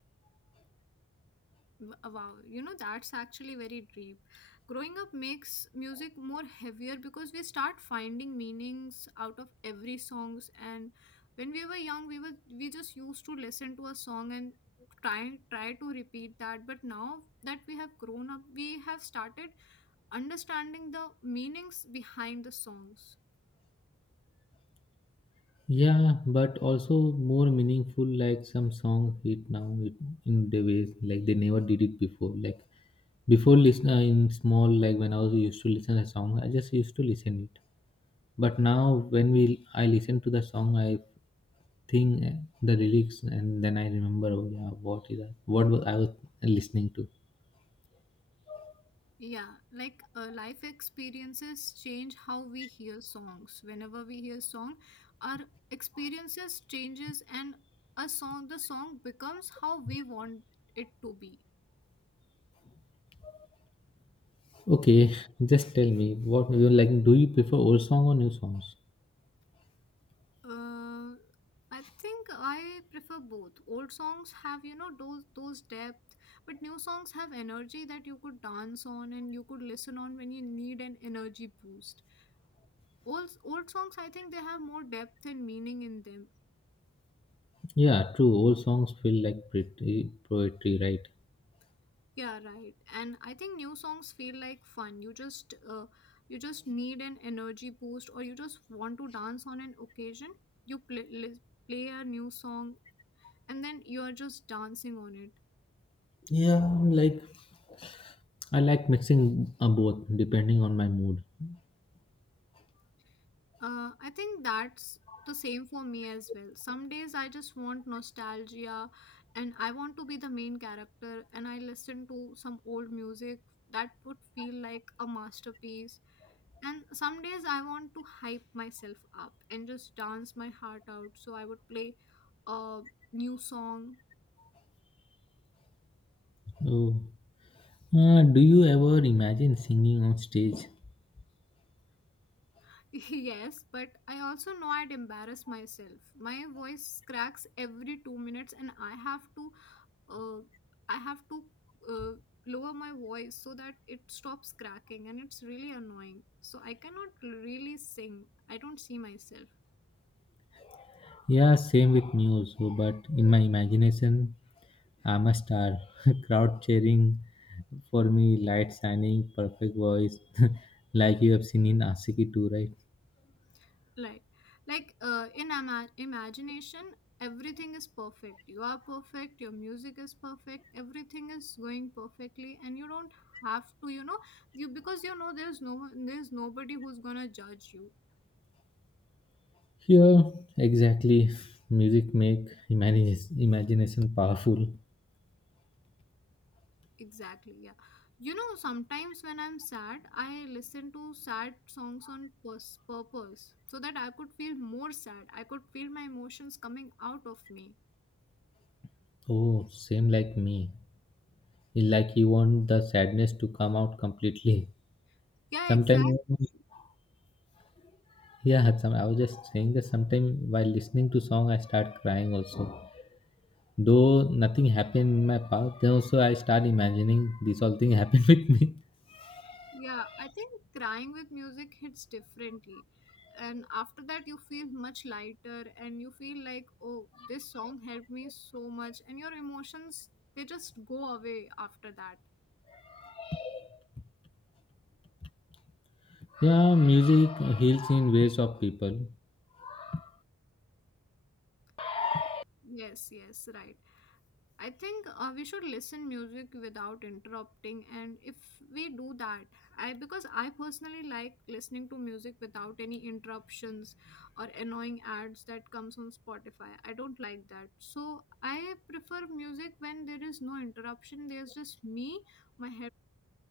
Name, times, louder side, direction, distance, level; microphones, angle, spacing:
voice 1, 1.8-14.6 15.0-19.8 20.1-23.1 49.2-57.6 58.0-60.4 60.8-61.4 70.4-71.3 71.7-82.2 83.1-86.3 92.2-100.4 100.7-101.4 101.7-102.8 103.5-105.3 113.6-115.0 115.3-123.4 123.7-126.0 126.6-134.0 142.6-150.5 150.9-151.5 151.8-159.5 174.0-187.9 197.0-207.7 215.5-216.1 229.4-232.8 233.3-240.1 240.4-242.2 252.6-254.2 254.6-272.9, left 4 dB, 50° left, 1.2 m, -40 dB
voice 2, 25.7-32.6 33.3-37.5 38.4-41.0 41.9-46.2 46.4-47.1 48.5-48.7 63.2-63.3 64.5-68.7 87.8-91.0 106.3-108.2 108.4-111.6 115.1-115.3 136.6-137.1 137.6-140.7 160.5-164.3 165.0-172.7 189.8-194.8 209.3-210.7 211.7-214.7 215.7-216.2 216.7-216.8 218.2-223.1 223.8-228.8 229.1-230.2 233.2-233.4 242.7-243.8 246.3-249.1 249.6-250.1 251.8-252.4, left 3 dB, 25° left, 0.4 m, -25 dB
head